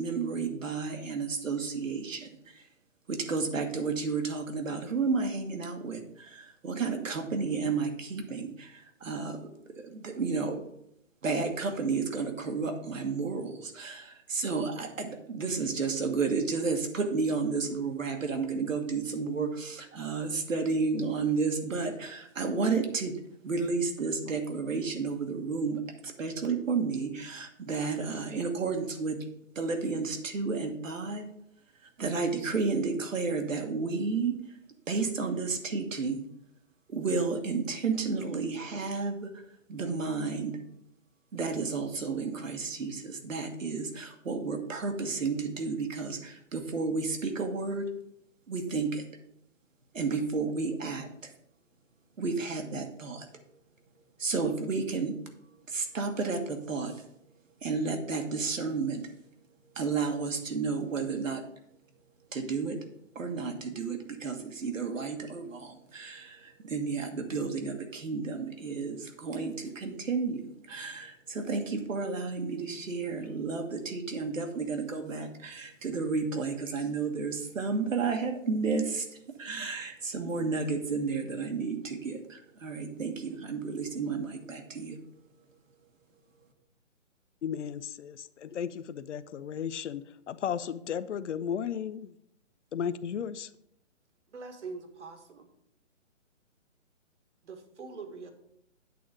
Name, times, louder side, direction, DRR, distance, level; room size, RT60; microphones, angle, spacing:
voice 1, 0.0-2.6 3.1-9.4 9.8-10.6 11.2-23.2 23.4-29.2 29.5-31.3 32.0-34.3 34.9-36.2 36.9-39.3 39.7-40.6 41.3-47.9 48.5-49.0 49.9-51.1 52.2-53.3 54.2-55.1 55.7-57.0 57.6-59.0 59.7-61.4 62.3-62.8 63.1-79.1 79.4-85.0, right 4 dB, 85° right, 4 dB, 1.5 m, -32 dB
voice 2, 87.4-92.1 92.7-93.5, left 8 dB, 70° left, 14 dB, 0.6 m, -35 dB
voice 3, 94.3-95.5 97.4-98.3, right 4 dB, 65° right, 6 dB, 1.5 m, -43 dB
8.4 x 3.9 x 6.0 m, 0.76 s
hypercardioid pair, 170°, 38 cm